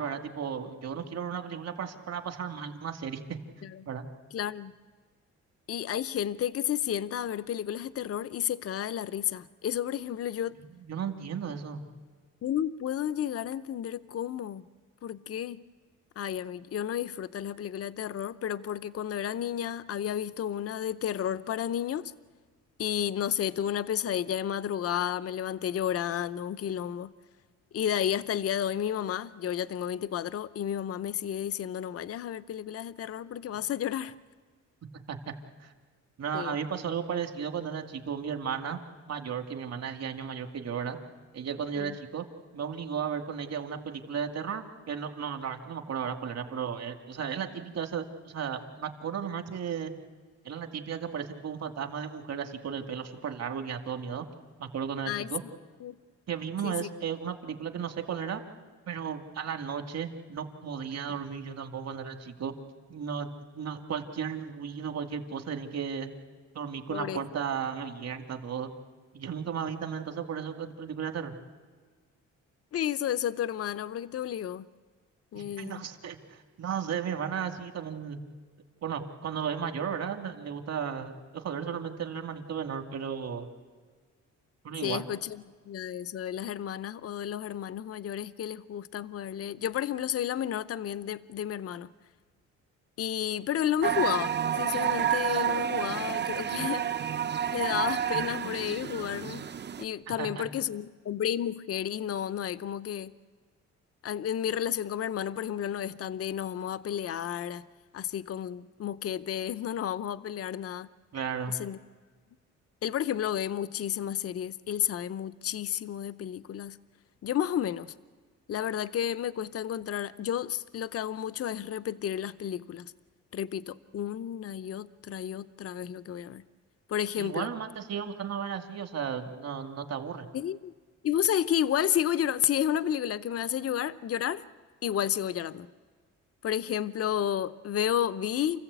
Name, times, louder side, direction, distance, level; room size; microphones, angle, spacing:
voice 1, 0.0-3.2 3.9-4.1 10.5-11.8 34.9-35.3 35.6-35.7 36.2-38.8 39.1-41.0 41.3-42.2 42.5-49.9 50.4-54.2 54.6-55.4 56.3-58.4 58.9-62.5 62.9-66.1 66.5-68.7 69.1-71.3 75.3-78.2 78.8-83.5 84.6-85.0 100.1-100.5 111.1-111.5 127.2-130.3, right 7 dB, 55° right, 2.3 m, -35 dB
voice 2, 4.3-4.7 5.7-10.6 12.4-14.6 15.0-15.6 16.2-22.1 22.8-27.1 27.7-34.1 36.3-36.6 41.8-42.0 55.1-55.3 55.8-55.9 56.6-56.9 66.9-67.2 72.7-74.7 75.3-75.8 84.8-91.9 93.0-96.9 97.5-99.5 99.8-103.1 104.0-107.6 107.9-110.9 111.6-111.8 112.8-116.8 117.2-117.9 118.5-122.9 123.3-126.4 126.9-127.5 130.3-130.7 131.0-134.4 134.8-135.7 136.4-138.6, left 10 dB, 50° left, 0.8 m, -31 dB
sound 1, 93.8-99.8, right 9 dB, 35° right, 0.8 m, -30 dB
29.0 x 15.0 x 8.3 m
cardioid pair, 90°, 30 cm